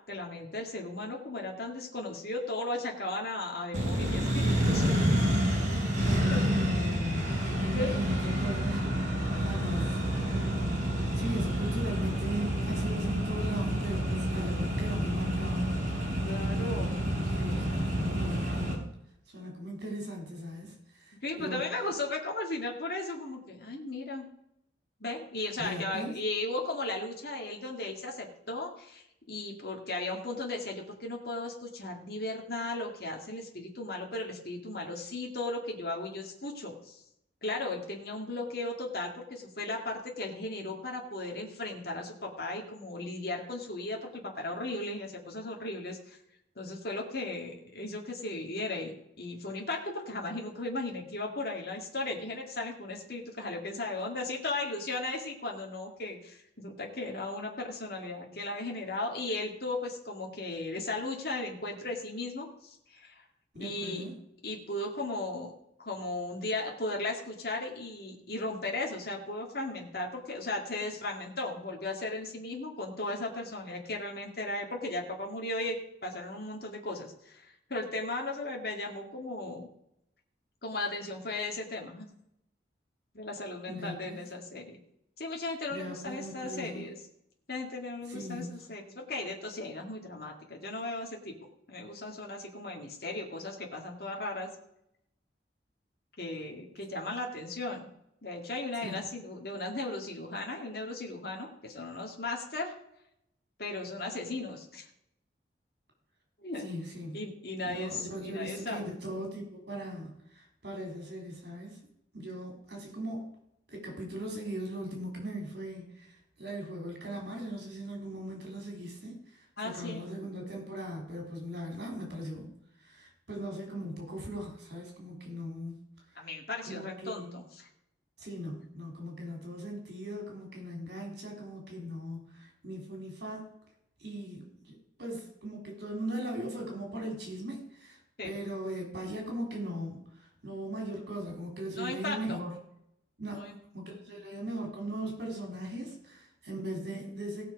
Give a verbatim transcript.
que la mente del ser humano, como era tan desconocido, todo lo achacaban a, a demonios y espíritus. Sí, eso culturalmente así es en todo lado, pero pues algo que va marcado. Claro. Suena como interesante, ¿sabes? Sí, pues también me gustó, fue como al final por eso, como que, ay, mira, ve, y o sea, ya, y hubo como la lucha de él donde él se aceptó. Y porque había un punto donde decía yo, ¿por qué no puedo escuchar ni ver nada lo que hace el espíritu malo? Pero el espíritu malo sí, todo lo que yo hago y yo escucho. Claro, él tenía un bloqueo total porque eso fue la parte que él generó para poder enfrentar a su papá y como lidiar con su vida, porque el papá era horrible y hacía cosas horribles. Entonces fue lo que hizo que se dividiera y, y fue un impacto porque jamás y nunca me imaginé que iba por ahí la historia. Yo dije, sale con un espíritu que salió pensaba de dónde, así toda ilusión así, cuando no, que resulta que era una personalidad que él había generado y él tuvo pues como que esa lucha del encuentro de sí mismo y, y pudo como, como un día poderla escuchar y, y romper eso, o sea, pudo fragmentar porque, o sea, se desfragmentó, volvió a ser en sí mismo con toda esa personalidad que realmente era él, porque ya el papá murió y pasaron un montón de cosas. Pero el tema, no sé, me, me llamó como, como la atención fue ese tema de la salud mental de, de esa serie. Sí, mucha gente no le gustan estas series. Mucha gente no le gustan esas series. Porque hay de todo, sí, hay unas muy dramáticas. Yo no veo ese tipo. Me gustan son así como de misterio, cosas que pasan todas raras que, que llaman la atención. De hecho, hay una de unas, de unas neurocirujanas y un neurocirujano que son unos máster, pero son asesinos. Sí, sí. Y, y nadie, no, y nadie sabe. De todo tipo para, para esa serie, ¿sabes? Yo, así como de capítulos seguidos, lo último que me vi fue la del juego del calamar. Yo no sé si en algún momento la seguiste. Ah, sí. La segunda temporada, pero pues la verdad me pareció, pues no sé, como un poco floja, ¿sabes? Como que no. A mí me pareció re tonto. Sí, no, no, como que no tuvo sentido, como que no engancha, como que no, ni fu ni fa. Y pues como que todo el mundo de la vio fue como por el chisme, sí. Pero eh, vaya como que no, no hubo mayor cosa, como que les no hubiera ido mejor. No, no, como que les hubiera ido mejor con nuevos personajes en vez de, de ese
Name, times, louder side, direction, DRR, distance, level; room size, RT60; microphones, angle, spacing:
voice 1, 0.1-5.0 6.3-6.4 7.7-8.0 16.2-16.9 21.2-24.3 25.0-37.0 37.4-46.2 46.6-63.3 63.6-64.0 64.4-65.5 65.8-79.7 80.6-82.1 83.1-84.8 85.2-87.0 87.5-91.4 91.7-94.5 96.2-97.9 98.2-102.7 103.6-104.9 106.4-106.7 107.1-108.8 119.6-120.1 126.2-127.7 138.2-138.3 141.7-142.4 143.3-143.6, left 2 dB, 55° left, 0 dB, 2.1 m, -36 dB
Accelerating revving vroom, 3.7-18.7, equal, 45° right, 3.7 m, -29 dB
voice 2, 5.9-15.7 16.5-18.9 19.3-21.6 25.6-26.1 63.5-64.1 83.7-84.2 85.7-86.8 88.1-88.5 98.8-99.0 106.6-107.2 107.6-111.8 112.1-113.3 113.7-116.1 116.4-122.5 122.8-125.8 126.6-127.3 128.2-133.5 134.0-138.0 138.2-142.6 143.2-143.4 143.7-147.4, equal, 65° right, 0 dB, 3.8 m, -39 dB
17.5 x 6.0 x 5.2 m, 0.77 s
head